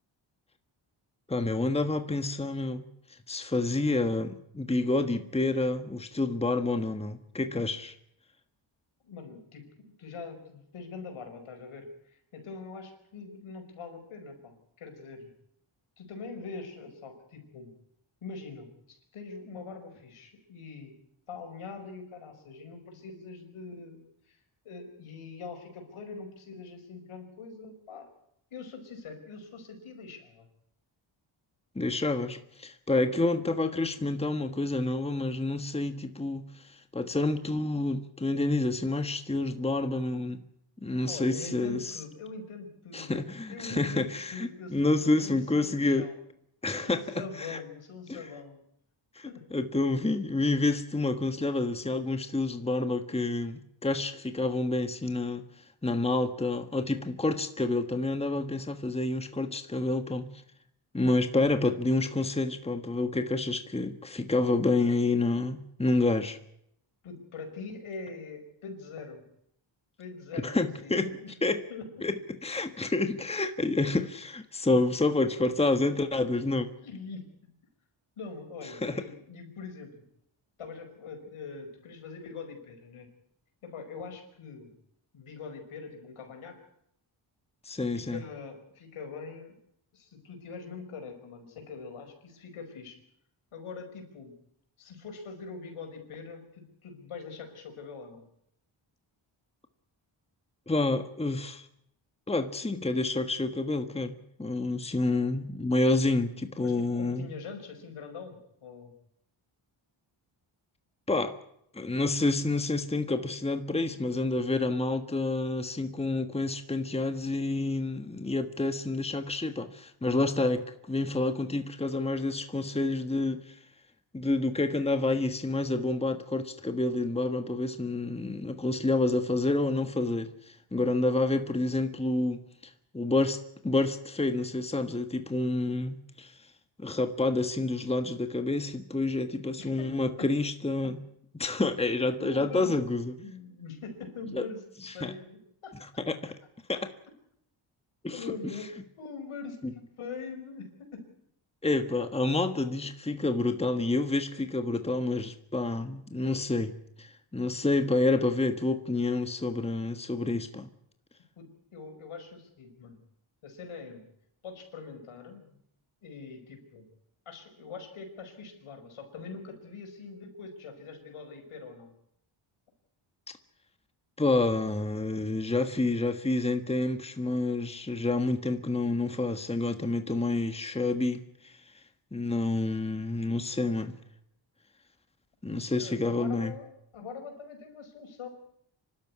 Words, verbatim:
Pá, meu, andava a pensar, meu, se fazia bigode e pera o estilo de barba ou não, meu. O que é que achas? Mano, tipo, tu já tu tens ganda barba, estás a ver? Então eu acho que não te vale a pena, pá. Quer dizer, tu também vês, só que tipo, imagina, se tu tens uma barba fixe e está alinhada e o caraças, e não precisas de. eh, e ela fica porreira, não precisas assim de grande coisa, pá. Eu sou-te sincero, eu se fosse a ti deixava. Deixavas? Pá, é que eu estava a querer experimentar uma coisa nova, mas não sei, tipo, pá, disseram-me que tu, tu entendes assim mais estilos de barba, meu. Não sei Oh, eu se, entendo se- tudo, eu entendo tudo. Eu entendo tudo, eu não sou, sei se eu me sou um conseguia. cão. Sabão, eu sou um sabão. Então vim, vim ver se tu me aconselhavas assim alguns estilos de barba que, que achas que ficavam bem assim na, na malta, ou tipo cortes de cabelo. Também andava a pensar fazer aí uns cortes de cabelo, pá. Mas pá, era para te pedir uns conselhos, pá, para ver o que é que achas que, que ficava bem aí no, num gajo. Puto, para ti é peito zero. Peito zero para ti. Só, só para disfarçar as entradas, não. Não, olha, e, e, por exemplo, estavas a, a- a- tu querias fazer bigode e pera, né? Epá, eu acho que bigode e pera, tipo um cavanhaque, Sim, fica, sim. fica bem se tu tiveres mesmo careca, mano, sem cabelo. Acho que isso fica fixe. Agora, tipo, se fores fazer o bigode e pera, tu, tu vais deixar crescer o cabelo ou não? Pá, uf, pá, sim, quer deixar crescer o cabelo, quero. Um, assim, um maiorzinho, tipo. Mas tipo, como tinhas antes, assim, grandão? Ou... Pá, não sei se, não sei se tenho capacidade para isso, mas ando a ver a malta assim com, com esses penteados e, e apetece-me deixar crescer, pá. Mas lá está, é que vim falar contigo por causa mais desses conselhos de, de, do que é que andava aí, assim, mais a bombar de cortes de cabelo e de barba para ver se me aconselhavas a fazer ou a não fazer. Agora andava a ver, por exemplo, o burst, burst fade, não sei se sabes, é tipo um rapado assim dos lados da cabeça e depois é tipo assim uma crista. É, já, já estás a Burst, gozar. Já, burst já. fade. Um burst fade. Epá, a malta diz que fica brutal e eu vejo que fica brutal, mas pá, não sei. Não sei, pá, era para ver a tua opinião sobre, sobre isso, pá. Puto, Eu, eu acho o seguinte, mano. A cena é, podes experimentar e tipo, acho, eu acho que é que estás fixe de barba, só que também nunca te vi assim de coisa. Tu já fizeste bigode aí pera ou não? Pá, já fiz, já fiz em tempos, mas já há muito tempo que não, não faço. Agora também estou mais chubby. Não, não sei, mano. Não sei se Foda-se, a ficava bem. barba, a barba também tem uma solução.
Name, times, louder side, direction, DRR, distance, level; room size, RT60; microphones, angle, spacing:
voice 1, 1.3-7.9 31.7-40.4 40.8-41.9 42.9-46.1 46.6-47.6 48.1-48.3 49.1-60.3 60.9-66.4 70.4-71.6 72.0-76.7 78.8-79.0 87.6-88.2 100.7-101.7 102.3-107.3 111.1-111.3 111.7-123.6 124.1-136.4 136.8-141.0 141.3-143.1 144.3-144.4 144.8-145.1 146.1-146.3 146.7-146.8 148.0-148.2 151.6-160.7 174.2-181.6 182.1-184.0 185.4-186.5, left 2 dB, 10° left, 8 dB, 1.5 m, -29 dB
voice 2, 9.0-15.3 16.0-17.7 18.2-20.9 21.3-24.4 24.6-28.1 28.5-30.5 41.1-46.2 46.7-48.6 49.3-49.5 67.0-69.2 70.0-71.3 71.7-72.1 76.7-77.5 78.2-80.1 80.6-83.1 83.6-84.7 85.1-86.6 87.9-89.6 89.9-93.0 93.5-94.3 94.8-98.2 106.6-108.9 139.6-140.3 140.8-141.0 142.2-142.7 143.2-144.6 144.9-145.8 148.1-151.1 161.4-163.0 163.4-164.0 164.4-165.5 166.0-166.9 167.3-171.9 185.5-186.7 186.9-188.3, left 4 dB, 85° left, 4 dB, 5.2 m, -43 dB
26.0 x 12.5 x 9.8 m, 0.75 s
cardioid pair, 85°, 49 cm